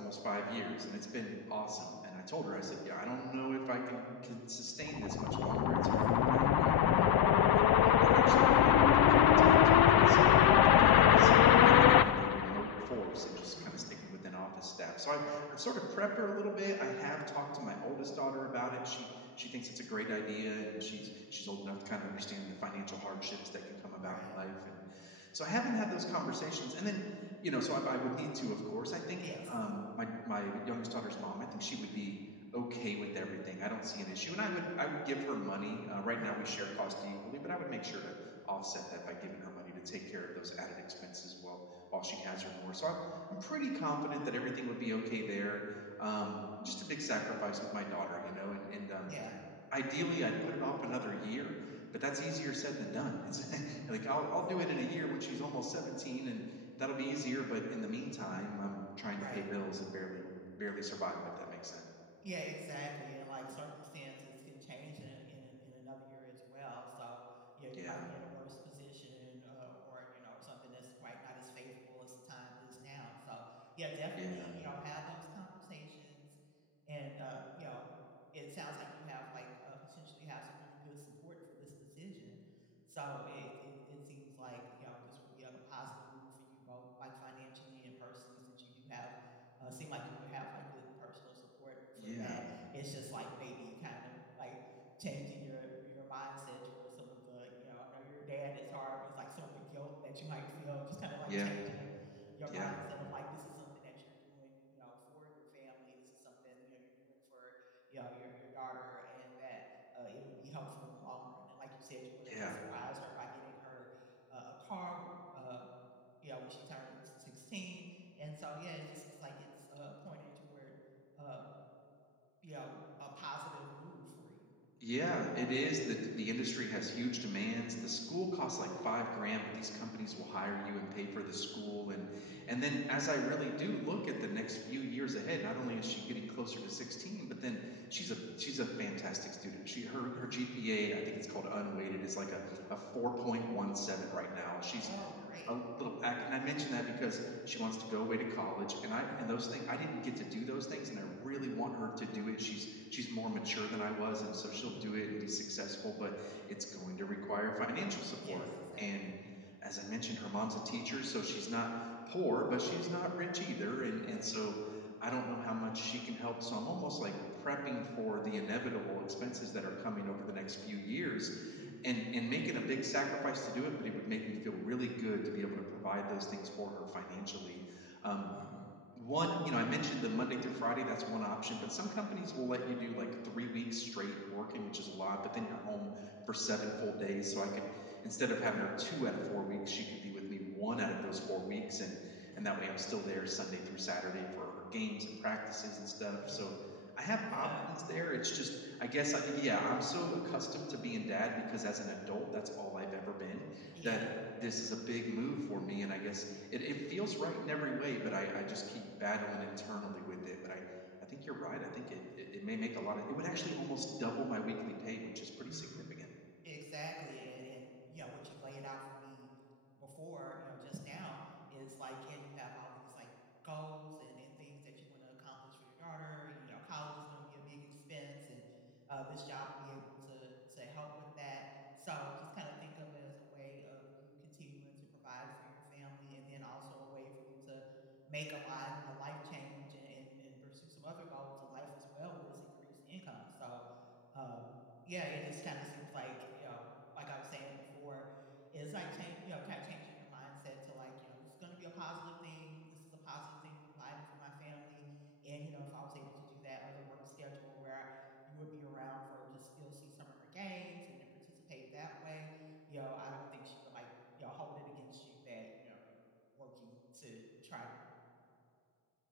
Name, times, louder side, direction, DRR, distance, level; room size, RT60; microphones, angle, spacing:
voice 1, 0.0-29.2 29.5-32.1 32.5-49.1 49.7-60.3 60.6-61.9 67.8-68.0 74.2-74.5 92.0-92.4 101.3-101.5 102.5-102.7 112.3-112.6 124.8-144.9 145.5-158.5 158.8-178.3 179.0-197.5 197.9-204.0 204.4-210.6 211.1-215.7 216.0-216.1, equal, 25° left, -1 dB, 2.5 m, -40 dB
sound 1, 4.8-13.2, left 10 dB, 65° left, 0.5 m, -24 dB
voice 2, 13.5-13.9 15.1-15.4 20.9-21.2 23.9-24.3 29.2-29.6 36.2-36.5 49.1-49.4 53.5-53.8 59.0-59.4 62.2-76.2 76.9-77.9 78.3-82.4 82.9-109.6 109.9-115.7 116.2-120.7 121.2-121.4 122.4-124.6 132.3-132.6 140.1-140.4 144.8-145.6 149.1-149.4 154.6-155.0 158.2-159.3 164.0-164.4 171.6-171.8 178.3-178.7 192.3-192.5 196.2-196.6 197.3-197.6 203.7-204.2 215.5-215.9 216.4-219.3 219.8-223.1 223.4-228.6 228.9-237.6 238.1-243.8 244.1-244.5 244.9-246.7 246.9-254.8 255.2-263.9 264.2-266.0 266.4-267.7, right 1 dB, 20° right, 0 dB, 2.0 m, -50 dB
11.5 x 9.9 x 9.5 m, 2.5 s
cardioid pair, 125°, 39 cm